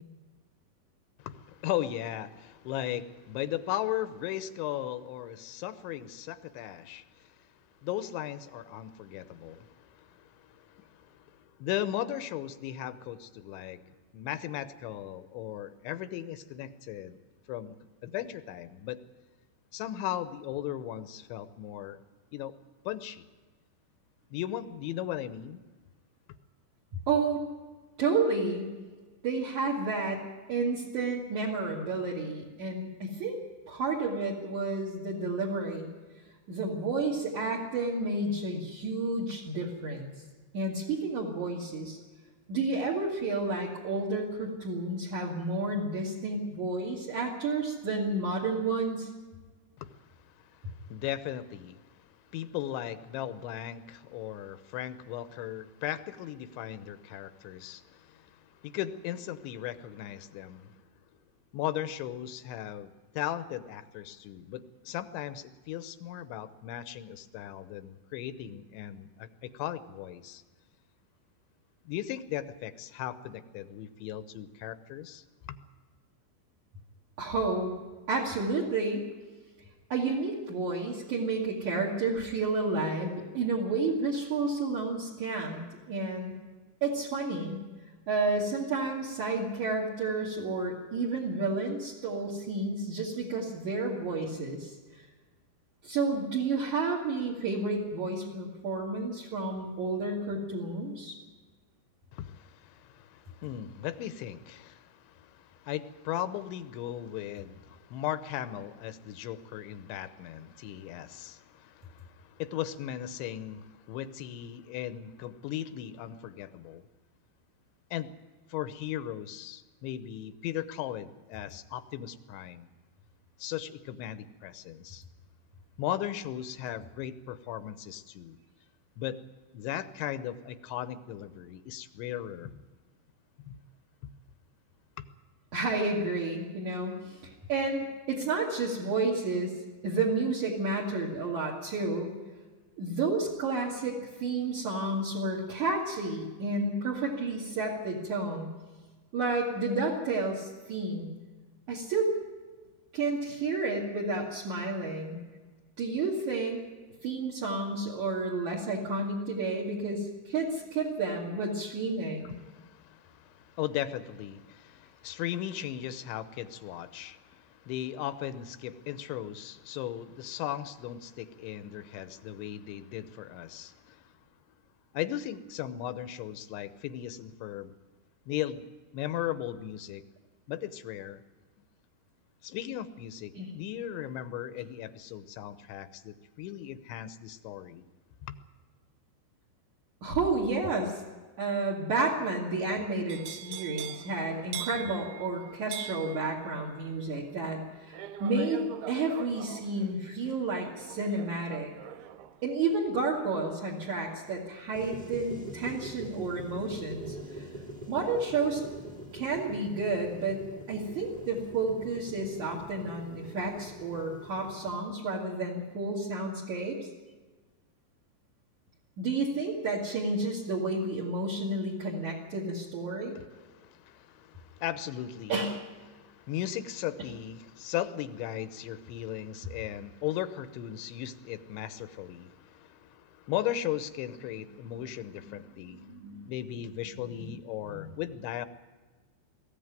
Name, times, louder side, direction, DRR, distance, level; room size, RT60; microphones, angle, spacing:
voice 1, 1.2-7.4 7.8-13.8 14.1-17.2 17.5-17.8 18.0-19.0 19.7-22.0 22.3-22.5 22.9-23.3 24.3-25.6 49.8-49.9 50.4-60.7 61.5-70.4 71.9-75.6 102.1-116.8 117.9-118.1 118.5-122.7 123.4-125.0 125.8-128.4 129.0-129.2 129.5-132.6 133.4-133.6 134.0-134.1 135.0-135.1 162.2-174.1 174.9-177.8 178.3-178.7 178.9-180.0 180.5-181.2 182.4-187.8 188.2-188.4 223.4-225.4 225.9-235.9 236.3-238.5, left 12 dB, 85° left, 12 dB, 3.2 m, -37 dB
voice 2, 27.1-27.4 28.0-28.6 29.2-30.2 30.5-33.4 33.7-35.9 36.5-40.1 40.5-42.0 42.5-49.1 77.2-77.7 78.1-79.0 79.9-86.4 86.8-87.6 88.1-94.7 95.8-101.1 135.5-139.5 139.8-142.1 142.8-148.5 149.1-151.1 151.7-152.2 152.9-155.2 155.8-156.6 157.0-162.3 183.3-183.5 190.0-191.0 191.4-201.7 202.4-207.5 207.9-208.6 209.1-210.4 210.7-216.9 219.0-223.2 225.3-225.6 234.6-234.7 235.2-235.3 235.7-236.2 237.1-237.3 237.7-237.9, right 3 dB, 50° right, 0 dB, 3.2 m, -31 dB
sound 1, 193.1-205.1 205.4-205.8, right 12 dB, 80° right, 2.4 m, -44 dB
sound 2, 204.7-214.7, right 1 dB, 15° right, 1.9 m, -44 dB
21.5 x 15.0 x 9.1 m, 1.4 s
omnidirectional pair, 5.2 m